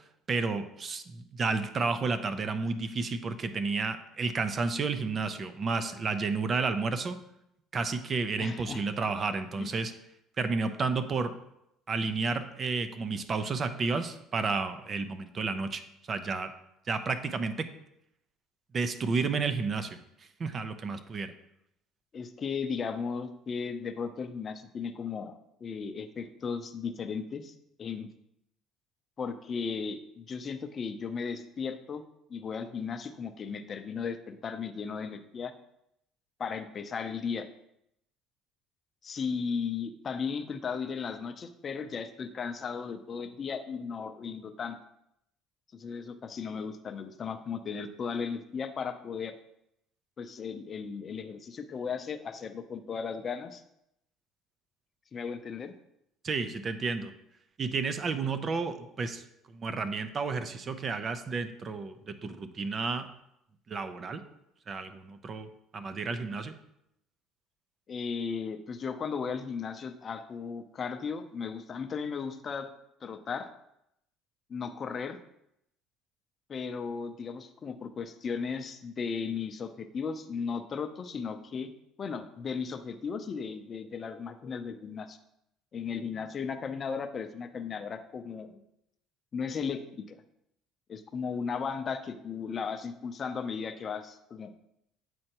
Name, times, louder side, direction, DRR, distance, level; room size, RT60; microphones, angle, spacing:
voice 1, 0.3-7.2 7.7-9.9 10.4-11.3 11.9-15.8 16.1-16.5 16.9-17.7 18.7-20.0 20.4-21.3 56.2-57.1 57.6-59.2 59.5-63.1 63.7-64.2 64.7-65.5 65.7-66.5, right 4 dB, 35° right, 10 dB, 0.5 m, -31 dB
voice 2, 8.4-8.8 9.6-9.7 22.1-25.3 25.6-28.1 29.2-32.0 32.3-35.5 36.4-37.5 39.0-44.8 45.7-49.3 50.2-53.6 55.1-55.7 67.9-72.7 73.0-73.5 74.5-75.2 76.5-81.7 82.0-85.2 85.7-88.6 89.3-89.8 90.1-90.2 90.9-94.6, left 6 dB, 35° left, 8 dB, 0.5 m, -36 dB
7.7 x 4.4 x 2.9 m, 0.79 s
cardioid pair, 110°, 0 cm